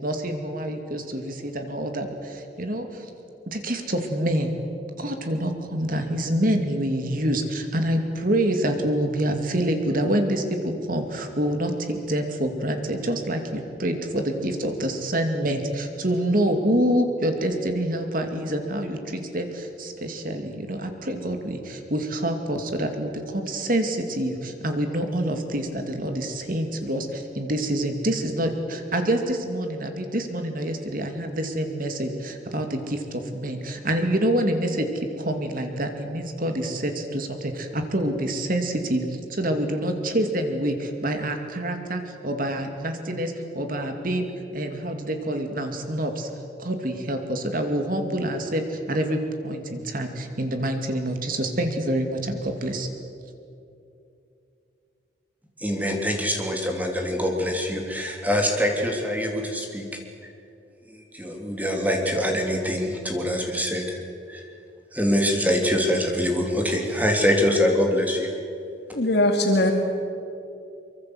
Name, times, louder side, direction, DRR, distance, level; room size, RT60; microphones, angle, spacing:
voice 1, 0.0-3.1 3.5-4.6 5.0-34.9 35.2-39.0 39.3-46.3 46.6-52.9, right 1 dB, 50° right, 5 dB, 2.6 m, -26 dB
voice 2, 55.6-59.9 60.9-64.0 64.3-64.4 64.9-68.3, equal, 10° right, 1 dB, 3.1 m, -24 dB
voice 3, 68.9-69.7, left 1 dB, 60° left, 3 dB, 2.1 m, -20 dB
24.0 x 24.0 x 8.0 m, 2.6 s
head